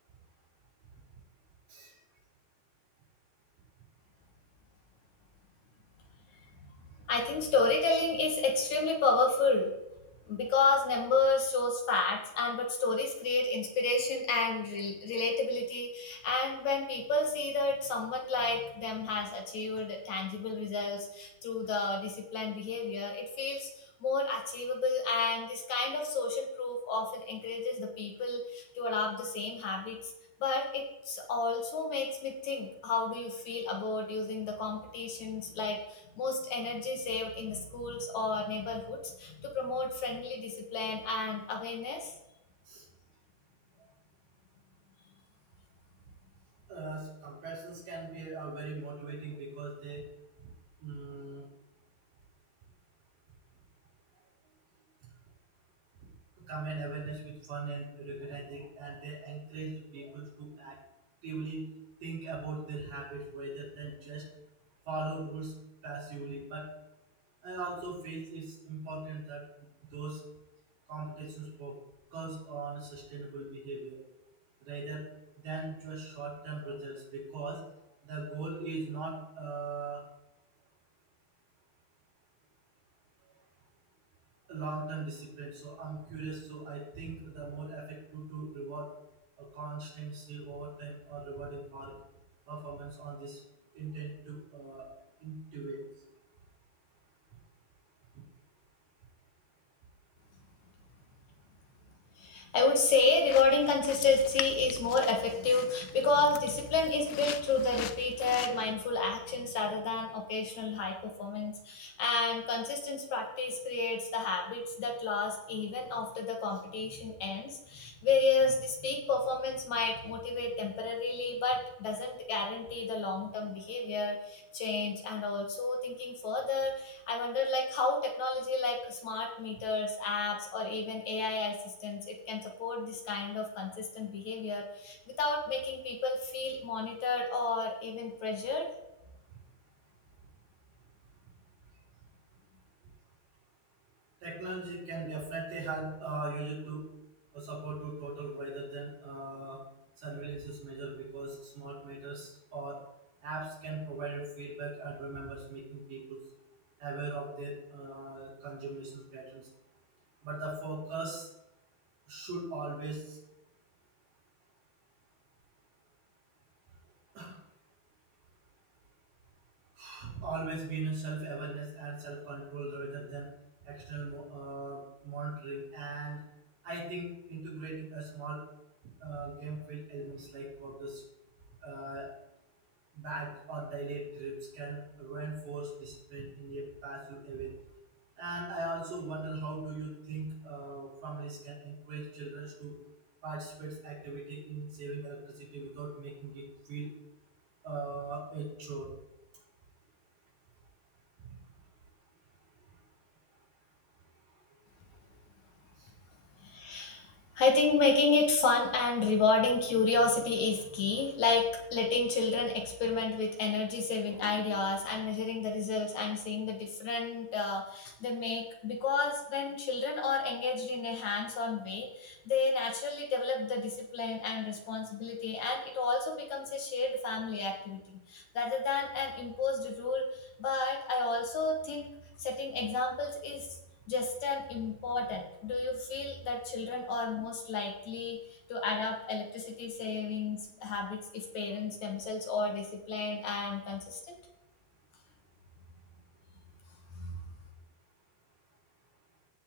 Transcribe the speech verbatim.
I think storytelling is extremely powerful because numbers shows facts and but stories create inspiration and rel- relatability, and when people see that someone like them has achieved tangible results through the disciplined behavior, it feels more achievable, and this kind of social proof often encourages the people to adopt the same habits. But it also makes me think, how do you feel about using the competitions like most energy saved in the schools or neighborhoods to promote friendly discipline and awareness? Uh, comparisons can be uh, very motivating because they mm, combine awareness with fun and recognizing, and they encourage people to actively think about their habits rather than just follow rules passively. But I also feel it's important that those competitions focus on sustainable behavior rather than just short-term results, because the goal is not uh, long-term discipline. So I'm curious. So I think the more effective to reward a constancy over time or rewarding our performance on this intent to uh, intuits. I would say rewarding consistency is more effective because discipline is built through the repeated mindful actions rather than occasional high performance. And consistent practice creates the habits that last even after the competition ends. Whereas this peak performance might motivate temporarily but doesn't guarantee the long term behavior change. And also thinking further, I wonder like how technology like smart meters, apps, or even A I assistants it can support this kind of consistent behavior without making people feel monitored or even pressured. Technology can definitely help uh, use it to uh, support to total rather than uh, surveillance measure, because smart meters or apps can provide feedback and remembers, making people aware of their uh, consumption patterns. But the focus should always always be in self-awareness and self-control rather than external mo- uh, monitoring. And I think integrating a small uh, game field elements like progress uh, badge or daily trips can reinforce discipline in a passive way. And I also wonder, how do you think uh, families can encourage children to participate activity in saving electricity without making it feel uh, a chore? I think making it fun and rewarding curiosity is key, like letting children experiment with energy saving ideas and measuring the results and seeing the different uh, they make. Because when children are engaged in a hands on way, they naturally develop the discipline and responsibility, and it also becomes a shared family activity rather than an imposed rule. But I also think setting examples is just as important. Do you feel that children are most likely to adopt electricity savings habits if parents themselves are disciplined and consistent?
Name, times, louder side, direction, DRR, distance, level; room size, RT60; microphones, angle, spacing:
voice 1, 7.1-9.8 10.3-30.0 30.4-42.1 102.2-138.7 206.4-231.9 232.2-233.5 233.9-238.2 238.5-244.1 247.0-247.2, left 3 dB, 60° left, 2 dB, 2.1 m, -31 dB
voice 2, 46.7-50.0 50.4-50.5 50.8-51.5 56.4-60.8 61.2-61.6 62.0-64.2 64.9-65.5 65.8-66.7 67.4-69.4 69.9-70.2 70.9-71.7 72.1-74.0 74.6-75.0 75.4-77.6 78.0-80.1 84.5-88.9 89.4-92.0 92.5-93.4 93.8-94.9 95.2-95.8 123.6-123.8 144.2-146.8 147.3-149.6 150.0-152.8 153.2-156.2 156.8-159.5 160.2-161.3 162.1-163.2 167.2-167.4 169.8-173.3 173.6-176.2 176.6-178.4 179.0-181.0 181.6-182.1 182.9-187.5 188.2-192.7 193.2-196.9 197.6-198.9 205.8-205.9, right 3 dB, 80° right, -6 dB, 6.9 m, -40 dB
sound 1, 102.9-108.7, left 14 dB, 85° left, 2.6 m, -42 dB
17.0 x 7.4 x 3.6 m, 0.92 s
omnidirectional pair, 4.9 m